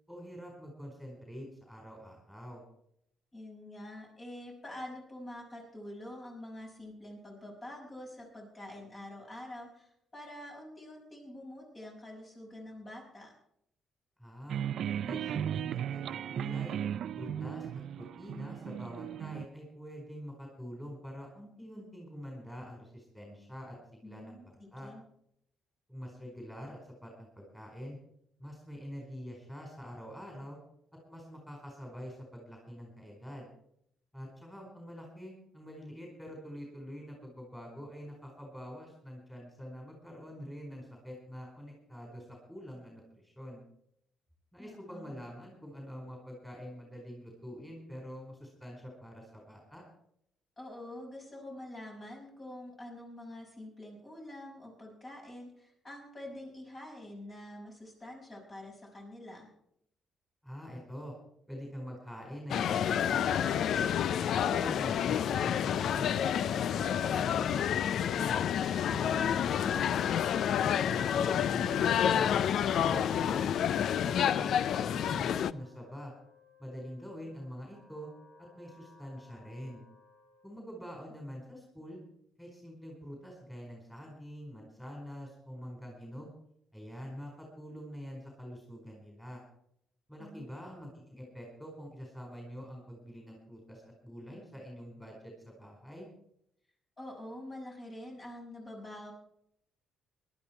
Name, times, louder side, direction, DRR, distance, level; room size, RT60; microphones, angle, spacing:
voice 1, 0.1-2.6 14.2-14.6 15.1-16.8 17.1-17.7 18.0-24.9 25.9-28.0 28.4-30.6 31.1-33.5 34.1-43.6 44.5-49.8 60.4-61.1 61.5-68.4 68.9-70.2 70.6-74.5 74.9-76.1 76.6-78.1 78.4-79.8 80.4-82.0 82.4-86.3 86.7-89.4 90.1-96.1, equal, 5° left, 0 dB, 4.7 m, -45 dB
voice 2, 3.3-13.3 24.0-24.4 24.8-25.0 44.6-45.2 50.6-59.5 90.2-90.5 97.0-99.1, left 1 dB, 30° left, 0 dB, 6.0 m, -46 dB
sound 1, 14.5-19.5, right 9 dB, 70° right, 0.4 m, -36 dB
sound 2, 62.5-75.5, left 9 dB, 70° left, 0.4 m, -29 dB
Wind instrument woodwind instrument, 62.6-80.7, left 5 dB, 55° left, 3.7 m, -61 dB
18.0 x 11.5 x 4.5 m, 0.72 s
cardioid pair, 90°, 0 cm